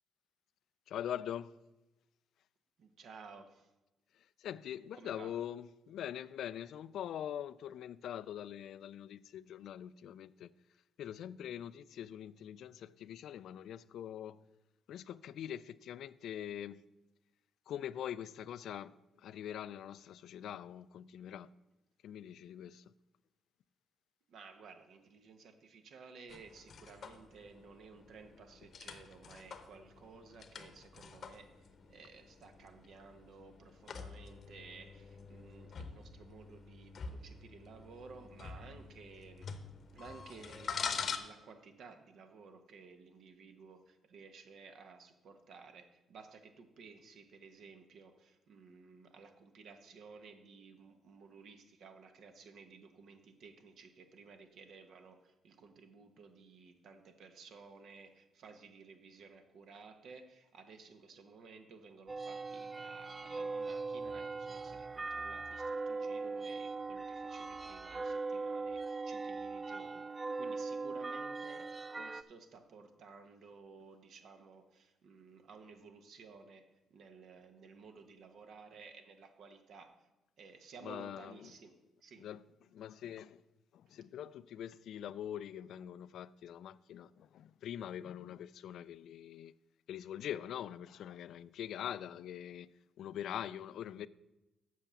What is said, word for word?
Ciao Edoardo, Ciao. senti, Come va? guardavo bene, bene, sono un po' tormentato dalle, dalle notizie del giornale ultimamente. Vedo sempre notizie sull'intelligenza artificiale, ma non riesco, non riesco a capire effettivamente come poi questa cosa arriverà nella nostra società o continuerà. Che mi dici di questo? Ma guarda, l'intelligenza artificiale sicuramente non è un trend passeggero, ma è qualcosa che secondo me eh, sta cambiando profondamente mh, il nostro modo di, di concepire il lavoro, ma anche, ma anche mh, la quantità di lavoro che l'individuo riesce a supportare. Basta che tu pensi, per esempio, mh, alla compilazione di m- modulistica o alla creazione di documenti tecnici che prima richiedevano il contributo di tante persone, fasi di revisione accurate, adesso in questo momento vengono fatti da, da una macchina e possono essere controllati a stretto giro e quello che facevi prima in settimane ci impieghi di giorni. Quindi sicuramente questo sta portando, diciamo, mh, a un'evoluzione nel, nel modo di lavorare e nella qualità. Eh, siamo Ma, lontanissimi, sì. dal- ma se, se però tutti questi lavori che vengono fatti dalla macchina prima avevano una persona che li, che li svolgeva, no? Una persona che era impiegata, che, un operaio, ora invece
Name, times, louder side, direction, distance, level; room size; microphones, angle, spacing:
voice 1, 0.9-1.5 4.4-10.5 11.0-14.4 14.9-16.8 17.7-21.5 22.0-22.8 80.8-81.5 82.2-82.4 82.7-83.4 83.7-89.5 89.9-92.7 93.0-94.1, left 10 dB, 75° left, 0.3 m, -43 dB
voice 2, 2.8-3.7 4.9-5.3 24.3-39.5 39.9-70.1 70.4-76.6 76.9-79.9 80.4-81.7 82.0-82.3, right 4 dB, 70° right, 1.1 m, -55 dB
sound 1, 26.3-41.2, left 5 dB, 50° left, 0.8 m, -46 dB
sound 2, 62.1-72.2, right 3 dB, 30° right, 0.4 m, -40 dB
7.7 x 6.0 x 6.9 m
cardioid pair, 90°, 0 cm